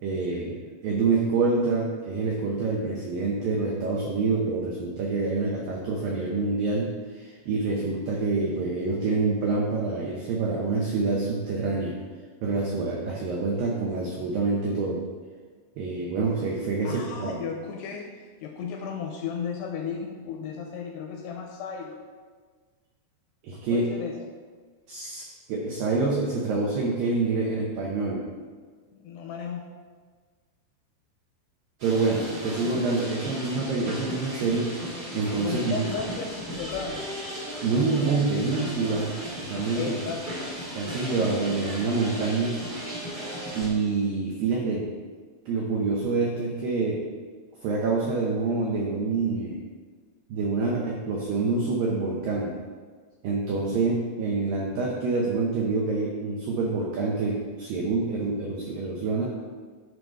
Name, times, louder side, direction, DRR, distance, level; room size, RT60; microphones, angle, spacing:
voice 1, 0.0-12.0 12.4-15.0 15.8-17.4 23.4-23.9 24.9-25.2 25.5-28.3 31.8-34.7 35.1-35.9 37.6-39.9 40.7-42.6 43.5-44.9 45.5-47.0 47.6-49.6 50.3-52.6 53.2-59.3, right 3 dB, 90° right, -2 dB, 2.0 m, -27 dB
voice 2, 16.8-18.0 18.4-22.0 23.7-24.1 28.9-29.6 35.4-37.1 39.8-40.4, left 6 dB, 80° left, 1 dB, 2.5 m, -34 dB
sound 1, 31.8-43.7, equal, 35° right, 1.6 m, -36 dB
11.0 x 4.0 x 4.7 m, 1.5 s
omnidirectional pair, 5.3 m